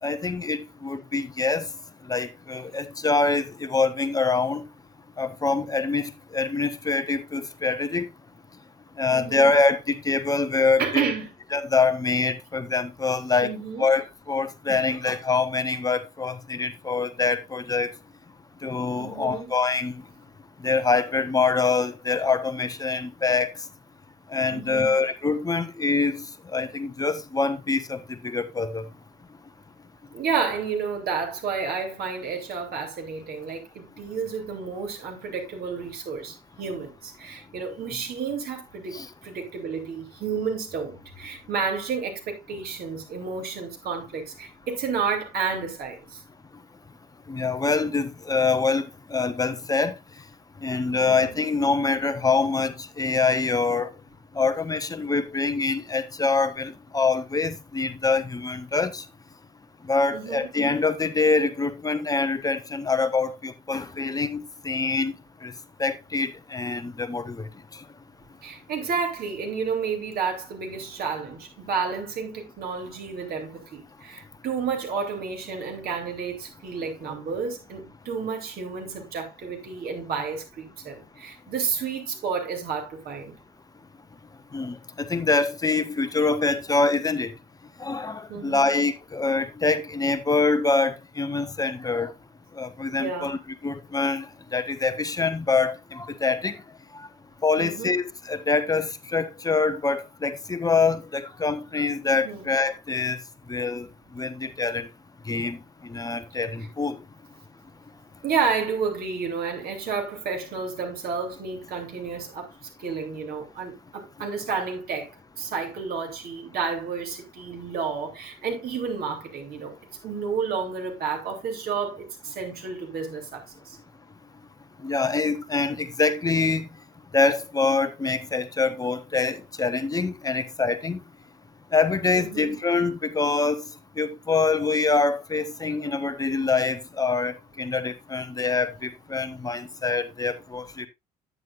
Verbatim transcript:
I think it would be yes. Like uh, H R is evolving around uh, from admin- administrative to strategic. Uh, they are at the table where big decisions are made. For example, like Mm-hmm. workforce planning, like how many workforce needed for that project, to Mm-hmm. ongoing their hybrid models, their automation impacts, and Mm-hmm. uh, recruitment is, I think, just one piece of the bigger puzzle. Yeah, and you know, that's why I find H R fascinating. Like, it deals with the most unpredictable resource, humans. You know, machines have predict- predictability, humans don't. Managing expectations, emotions, conflicts, it's an art and a science. Yeah, well, this uh, well uh, well said. And uh, I think no matter how much A I or automation we bring in, H R will always need the human touch. But at the end of the day, recruitment and retention are about people feeling seen, respected, and uh, motivated. Exactly. And you know, maybe that's the biggest challenge balancing technology with empathy. Too much automation and candidates feel like numbers, and too much human subjectivity and bias creeps in. The sweet spot is hard to find. Hmm. I think that's the future of H R, isn't it? Mhm. Like uh, tech enabled but human centered. Uh, for Yeah. example, recruitment that is efficient but empathetic. Mm-hmm. Policies that are structured but flexible. The companies that crack this will win the talent game in a talent pool. Yeah, I do agree, you know, and H R professionals themselves need continuous upskilling, you know, un- up- understanding tech, psychology, diversity, law, and even marketing, you know. It's no longer a back office job, it's central to business success. Yeah, and and exactly that's what makes H R both ta- challenging and exciting. Every day is Mm-hmm. different because people we are facing in our daily lives are kind of different. They have different mindset. They approach it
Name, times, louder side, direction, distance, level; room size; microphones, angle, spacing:
voice 1, 0.0-1.7 2.1-4.6 5.2-8.1 9.0-11.0 11.5-13.5 13.8-17.9 18.6-19.9 20.6-23.5 24.3-26.2 26.5-28.8 38.9-39.1 47.3-49.9 50.6-53.9 54.4-59.0 59.9-65.1 65.4-65.5 65.8-67.5 84.5-87.3 87.8-92.1 92.6-93.4 93.6-94.3 94.5-96.6 97.4-103.2 103.5-103.9 104.2-104.9 105.3-105.6 105.9-107.0 124.8-126.7 127.1-131.0 131.7-133.6 134.0-140.9, left 4 dB, 15° left, 1.1 m, -25 dB
voice 2, 9.1-9.5 10.8-11.3 13.4-13.9 19.0-19.5 24.5-24.9 30.1-46.2 50.9-51.3 60.1-60.5 68.4-83.4 88.3-88.7 93.0-93.3 97.6-97.9 102.2-102.5 108.2-112.5 112.8-115.1 115.4-119.7 120.0-123.8 132.2-132.6, right 5 dB, 50° right, 3.3 m, -31 dB
9.6 x 9.5 x 2.5 m
figure-of-eight pair, 55°, 21 cm